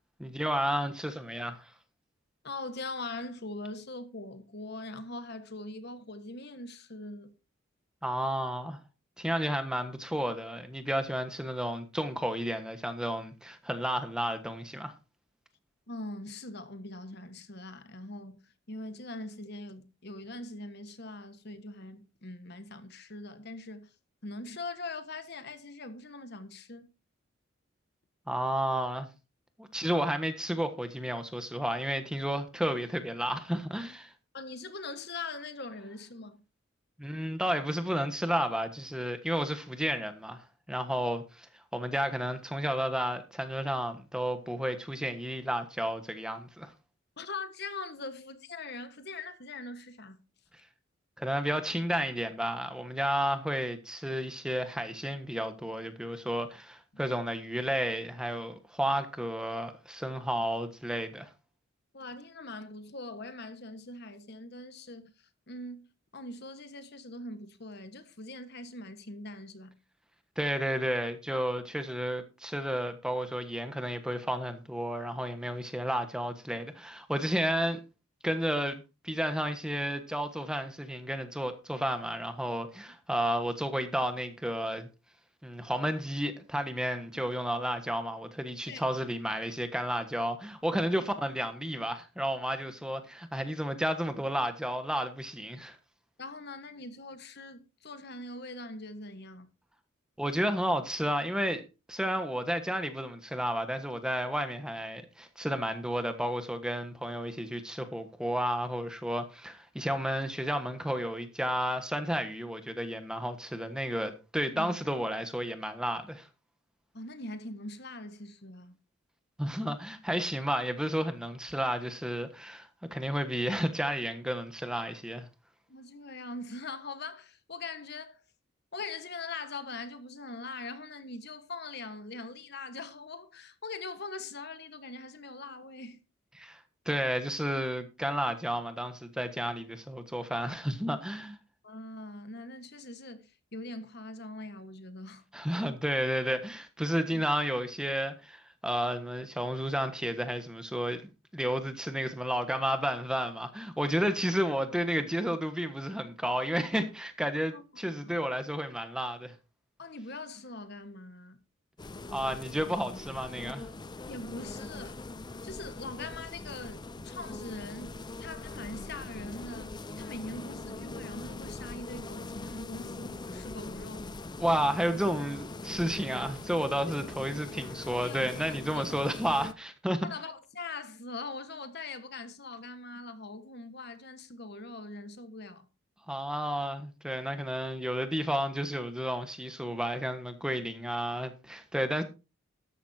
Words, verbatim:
你今天晚上吃什么呀？哦，我今天晚上煮的是火锅，然后还煮了一包火鸡面吃。啊，听上去还蛮不错的。你比较喜欢吃那种重口一点的，像这种很辣很辣的东西吗？嗯，是的，我比较喜欢吃辣，然后因为这段时间有有一段时间没吃辣，所以就还嗯蛮想吃的，但是可能吃了之后又发现，哎，其实也不是那么想吃。啊，我其实我还没吃过火鸡面，我说实话，因为听说特别特别辣。哦，你是不能吃辣的那种人是吗？嗯，倒也不是不能吃辣吧，就是因为我是福建人嘛，然后我们家可能从小到大餐桌上都不会出现一粒辣椒这个样子。啊，这样子，福建人，福建人那福建人都吃啥？可能比较清淡一点吧。我们家会吃一些海鲜比较多，就比如说各种的鱼类，还有花蛤、生蚝之类的。哇，听着蛮不错，我也蛮喜欢吃海鲜，但是，嗯，哦，你说的这些确实都很不错哎，就福建菜是蛮清淡是吧？对对对，就确实吃的，包括说盐可能也不会放的很多，然后也没有一些辣椒之类的。我之前跟着 B 站上一些教做饭的视频，跟着做做饭嘛，然后呃，我做过一道那个嗯黄焖鸡，它里面就用到辣椒嘛，我特地去超市里买了一些干辣椒，我可能就放了两粒吧，然后我妈就说，哎，你怎么加这么多辣椒，辣的不行。然后呢，那你最后吃做出来那个味道，你觉得怎样？我觉得很好吃啊，因为虽然我在家里不怎么吃辣吧，但是我在外面还吃的蛮多的，包括说跟朋友一起去吃火锅啊，或者说以前我们学校门口有一家酸菜鱼，我觉得也蛮好吃的，那个对当时的我来说也蛮辣的。哦，那你还挺能吃辣的，其实啊。还行吧，也不是说很能吃辣，就是呃肯定会比家里人更能吃辣一些。哦，这个样子啊，好吧，我感觉，我感觉这边的辣椒本来就不是很辣，然后呢，你就放了两两粒辣椒，我我感觉我放个十二粒都感觉还是没有辣味。对，就是干辣椒嘛，当时在家里的时候做饭。啊，那那确实是有点夸张了呀，我觉得。对对对，不是经常有一些呃什么小红书上帖子还是什么说留子吃那个什么老干妈拌饭嘛？我觉得其实我对那个接受度并不是很高，因为感觉确实对我来说会蛮辣的。哦，你不要吃老干妈。啊。你觉得不好吃吗？那个？也不是，就是老干妈那个创始人，他他蛮吓人的，他每年公司聚会，然后他会杀一堆狗进他们公司吃狗肉。哇，还有这种事情啊？这我倒是头一次听说。对，那你这么说的话，天呐，把我吓死了！我说我再也不敢吃老干妈了，好恐怖啊！居然吃狗肉，忍受不了。啊，对，那可能有的地方就是有这种习俗吧，像什么桂林啊，对，但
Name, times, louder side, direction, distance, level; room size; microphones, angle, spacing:
voice 1, 0.2-1.7 8.0-8.8 9.2-14.9 28.3-29.1 29.6-34.1 37.0-40.4 40.7-41.5 41.7-46.7 51.2-61.3 70.4-77.8 78.2-84.9 85.4-95.8 100.2-101.6 101.9-116.3 119.4-125.3 136.4-136.6 136.8-141.4 145.3-151.0 151.3-159.3 162.1-163.7 174.4-180.1 186.1-192.0, equal, 5° right, 1.3 m, -32 dB
voice 2, 2.4-7.4 15.9-23.9 24.2-26.9 34.3-36.4 47.2-50.2 56.9-57.0 60.3-60.4 61.9-69.8 88.7-88.8 96.2-99.5 114.5-114.8 116.9-118.8 125.7-128.2 128.7-136.0 141.6-145.2 147.1-147.2 157.5-157.6 158.0-158.1 159.8-161.4 164.0-165.0 165.4-174.1 178.0-179.1 180.0-185.7, left 3 dB, 55° left, 1.4 m, -42 dB
sound 1, 161.8-179.5, left 2 dB, 20° left, 0.5 m, -42 dB
13.5 x 11.5 x 2.8 m
head